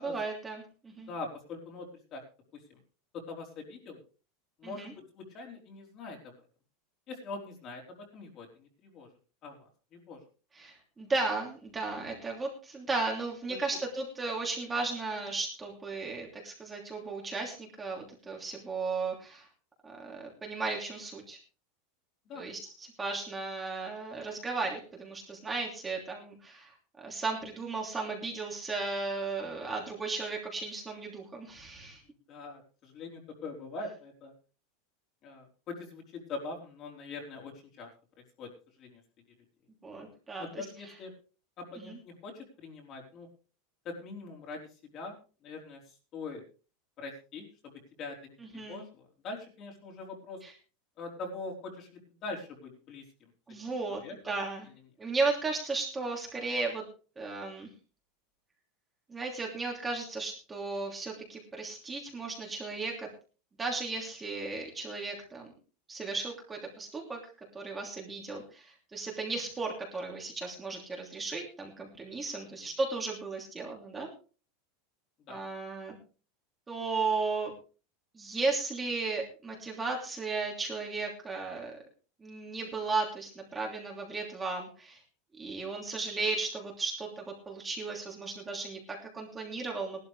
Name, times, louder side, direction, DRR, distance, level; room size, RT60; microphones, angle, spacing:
voice 1, 0.0-1.1 4.6-4.9 10.6-19.5 19.8-21.4 22.3-32.0 39.8-40.6 41.8-42.0 48.4-48.8 50.4-50.5 53.5-54.7 55.0-56.8 57.2-57.7 59.1-63.1 63.6-65.5 65.9-67.2 67.5-74.1 75.3-76.0 76.7-77.5 78.1-81.7 82.2-85.0 85.4-90.0, right 3 dB, 15° right, 0 dB, 3.0 m, -35 dB
voice 2, 1.0-2.2 2.5-2.8 3.3-4.0 4.6-6.3 7.1-9.1 9.4-10.2 13.5-13.8 22.3-22.4 32.3-34.3 35.2-37.9 38.4-38.5 38.7-39.0 40.4-41.1 41.6-43.3 43.8-45.1 45.4-46.4 47.0-47.7 48.0-50.4 51.0-53.3 53.9-54.1 72.4-72.7 75.2-75.4, left 3 dB, 35° left, 1 dB, 4.1 m, -43 dB
17.5 x 12.0 x 3.3 m, 0.36 s
supercardioid pair, 150°, 0 cm